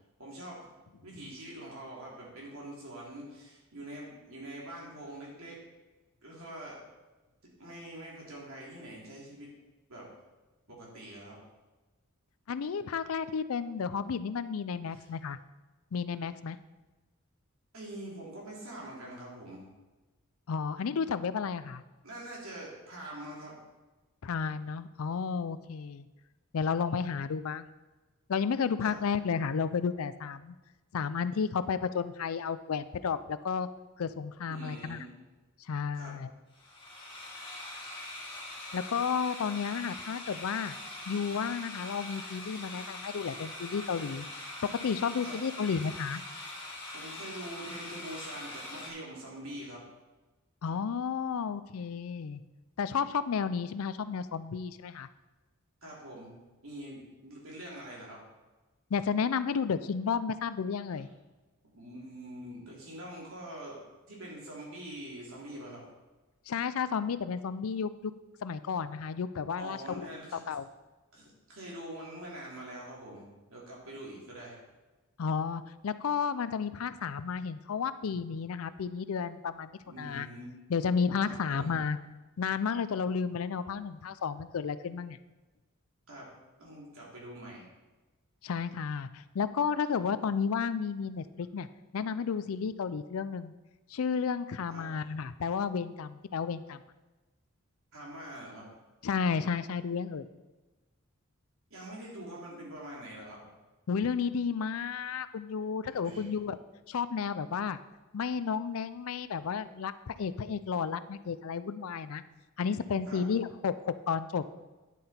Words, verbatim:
ผมชอบวิถีชีวิตของเขาครับแบบเป็นคนสวนอยู่ในอยู่ในบ้านโพงเล็กๆแล้วก็ไม่ไม่ผจญภัยที่ไหนใช้ชีวิตแบบปกติครับอันนี้ภาคแรกที่เป็น The Hobbit นี่มันมีใน Max ไหมคะมีใน Max ไหมไอผมก็ไม่ทราบเหมือนกันครับผมอ๋ออันนี้ดูจากเว็บอะไรอะคะน่าจะพามครับพามเนาะอ๋อโอเคเดี๋ยวเราลองไปหาดูบ้างเรายังไม่เคยดูภาคแรกเลยค่ะเราไปดูแต่สามสามอันที่เขาไปผจญภัยเอาแหวนไปดรอปแล้วก็เกิดสงครามอะไรขนาดใช่แล้วก็ตอนนี้ค่ะถ้าเกิดว่ายูว่างนะคะเรามีซีรีส์มาแนะนำให้ดูหลายเป็นซีรีส์เกาหลีปกติชอบดูซีรีส์เกาหลีไหมคะผมเคยดูเคยดูซันกับมัธยมซอมบี้ครับอ๋อโอเคแต่ชอบชอบแนวนี้ใช่ไหมคะชอบแนวซอมบี้ใช่ไหมคะครับผมมีเป็นเรื่องอะไรนะครับอยากจะแนะนำให้ดู The Kingdom ไม่ทราบดูหรือยังเอ่ยอืม The Kingdom ก็ที่เป็นซอมบี้ซอมบี้ป่ะครับใช่ใช่ซอมบี้แต่เป็นซอมบี้ยุคยุคสมัยก่อนนะคะยุคแบบว่าราชวงศ์เก่าๆเคยดูมันเมื่อนานมาแล้วครับผมเดี๋ยวกลับไปดูอีกก็ได้อ๋อแล้วก็มันจะมีภาคสามมาเห็นเขาว่าปีนี้นะคะปีนี้เดือนประมาณมิถุนาเดี๋ยวจะมีภาคสามมานานมากเลยจนเราลืมไปแล้วเนาะภาคหนึ่งภาคสองมันเกิดอะไรขึ้นบ้างเนี่ยครับต้องกลับไปดูใหม่ใช่ค่ะแล้วก็ถ้าเกิดว่าตอนนี้ว่างมีมี Netflix เนี่ยแนะนำให้ดูซีรีส์เกาหลีเรื่องหนึ่งชื่อเรื่องคามาค่ะแปลว่าเวรกรรมที่แปลว่าเวรกรรมคามาครับใช่ใช่ใช่ดูยังเอ่ยยังไม่ได้ดูครับมันเป็นประมาณไหนครับอุ้ยเรื่องนี้ดีมากคุณยูถ้าเกิดว่าคุณยูแบบชอบแนวแบบว่าไม่น้องแน้งไม่แบบว่ารักพระเอกพระเอกหล่อรักนางเอกอะไรวุ่นวายนะอันนี้จะเป็นซีรีส์หกหกตอนจบ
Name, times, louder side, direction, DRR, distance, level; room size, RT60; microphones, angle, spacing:
voice 1, 0.2-0.6 1.0-5.6 6.2-6.8 7.6-9.5 9.9-10.1 10.7-11.4 14.9-15.1 17.7-19.7 22.0-23.5 28.8-29.0 34.5-35.1 35.9-36.2 45.2-45.4 46.9-49.8 55.8-58.2 61.7-63.8 64.1-65.8 69.6-70.6 71.1-74.6 79.9-80.6 81.3-81.7 86.1-86.3 86.6-87.7 94.7-94.9 97.9-98.7 101.7-103.4 105.9-106.3 113.1-113.2, right 1 dB, 70° right, -4 dB, 3.3 m, -44 dB
voice 2, 12.5-15.4 15.9-16.6 20.5-21.8 24.2-26.1 26.5-27.7 28.3-30.5 30.9-33.7 34.0-35.0 35.7-36.3 38.7-40.8 41.1-44.3 44.7-46.2 50.6-52.4 52.8-55.1 58.9-61.1 66.5-68.1 68.4-70.1 70.5-70.7 75.2-79.7 80.0-80.3 80.7-82.0 82.4-85.2 88.4-91.7 91.9-93.5 93.9-96.8 99.0-100.3 103.9-106.6 106.9-107.8 108.1-112.2 112.6-114.5, left 6 dB, 75° left, 14 dB, 0.4 m, -32 dB
sound 1, 36.5-48.9, left 2 dB, 25° left, 2.3 m, -43 dB
10.0 x 7.6 x 4.3 m, 1.2 s
head